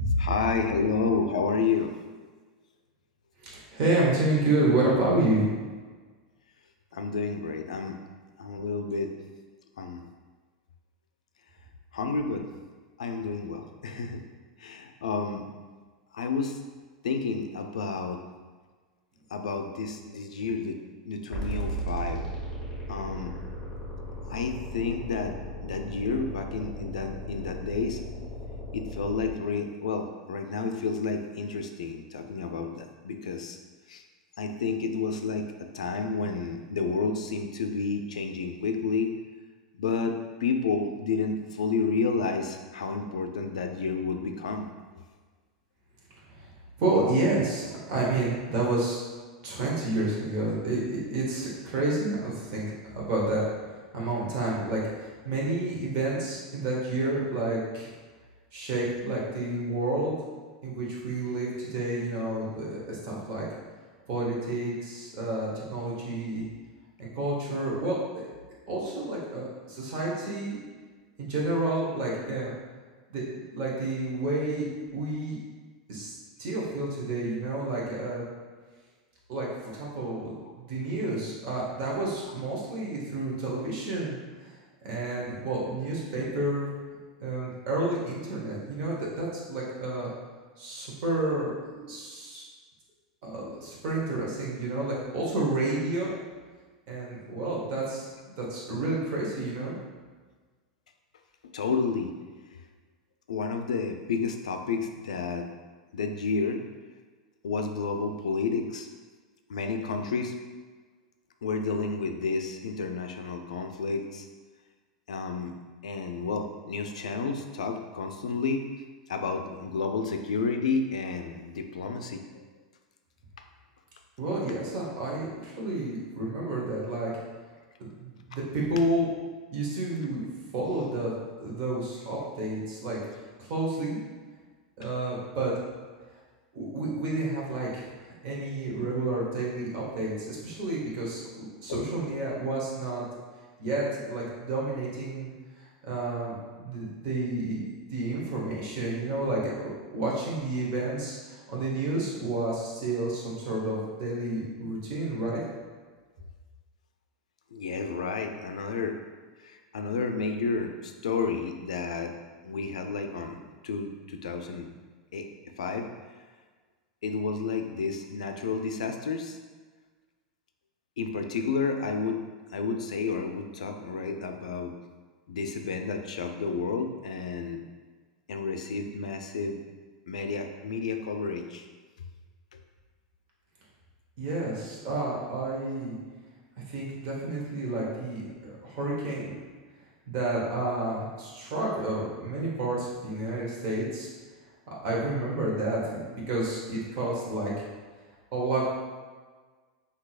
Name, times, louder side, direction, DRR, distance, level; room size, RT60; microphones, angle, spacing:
voice 1, 0.2-1.9 6.9-8.0 8.4-9.1 9.8-10.0 11.9-12.4 13.0-14.2 14.6-15.5 16.1-16.6 17.0-18.2 19.3-20.8 21.0-22.2 22.9-23.3 24.2-25.4 25.6-28.0 28.7-33.6 33.9-34.0 34.4-39.1 39.8-44.7 101.5-102.1 103.3-105.5 105.9-106.6 107.4-108.9 109.5-110.4 111.4-114.3 115.1-115.6 115.8-118.7 119.1-122.4 124.7-124.8 141.7-141.9 157.5-159.0 159.4-162.2 162.4-164.7 165.1-165.3 165.6-165.9 167.0-169.4 171.0-172.2 172.5-174.7 175.3-177.6 178.3-179.6 180.1-181.7, left 4 dB, 80° left, 6 dB, 0.3 m, -30 dB
voice 2, 3.4-5.5 46.4-46.5 46.8-49.0 49.4-53.5 53.9-57.9 58.5-60.1 60.6-63.5 64.1-66.4 67.0-68.3 68.7-70.6 71.2-72.5 73.1-75.4 75.9-76.1 76.4-78.2 79.3-79.5 79.7-84.2 84.8-86.7 87.2-90.1 90.6-92.4 93.2-96.1 96.9-99.7 124.2-127.1 127.8-129.1 129.5-130.2 130.5-133.0 133.4-134.0 134.8-135.5 136.5-143.0 143.6-145.3 145.8-155.4 184.2-186.0 186.7-189.4 190.1-194.1 194.7-197.5 198.3-198.6, right 2 dB, 55° right, -4 dB, 1.1 m, -30 dB
sound 1, 21.3-29.3, equal, ahead, 1.4 m, -36 dB
3.9 x 2.7 x 2.4 m, 1.4 s
hypercardioid pair, 95°, 4 cm